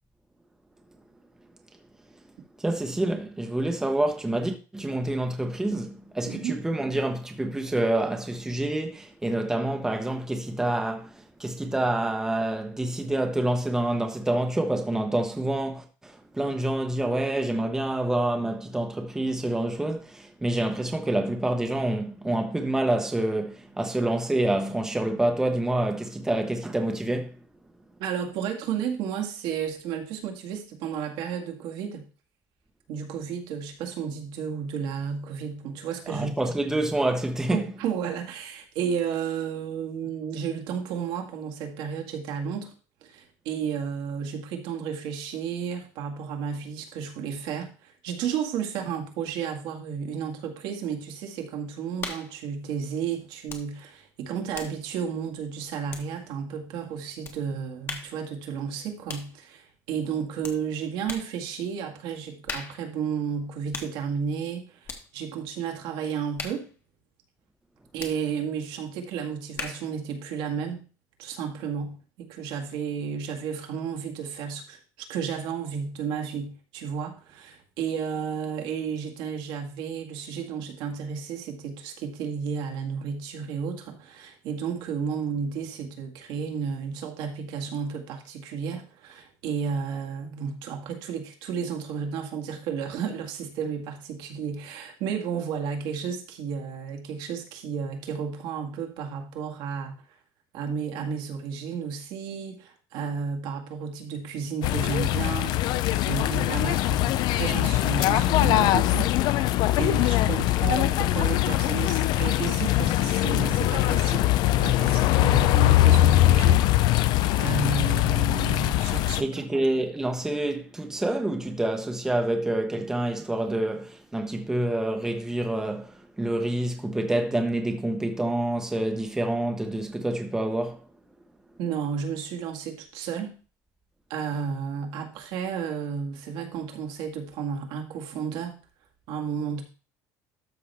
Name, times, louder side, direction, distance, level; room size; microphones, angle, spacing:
voice 1, 2.6-11.1 11.4-27.3 36.1-37.6 119.2-130.8, right 1 dB, 5° right, 0.9 m, -27 dB
voice 2, 28.0-32.1 32.9-36.4 37.5-42.7 43.0-66.7 67.9-70.9 71.2-74.8 75.1-99.9 100.5-105.6 106.0-109.5 109.8-116.6 116.9-117.1 117.4-119.6 131.6-133.3 134.1-138.6 139.1-139.6, right 7 dB, 75° right, 2.0 m, -32 dB
sound 1, 52.0-52.4 53.5-53.7 54.0-56.4 57.2-57.4 57.9-58.2 59.1-59.4 60.4-60.6 61.1-61.4 62.5-62.9 63.7-64.0 64.8-65.1 66.4-66.7 68.0-68.2 69.6-69.9, left 4 dB, 30° left, 1.3 m, -38 dB
sound 2, 104.6-119.2, left 15 dB, 60° left, 0.5 m, -22 dB
13.0 x 5.8 x 3.4 m
cardioid pair, 165°, 8 cm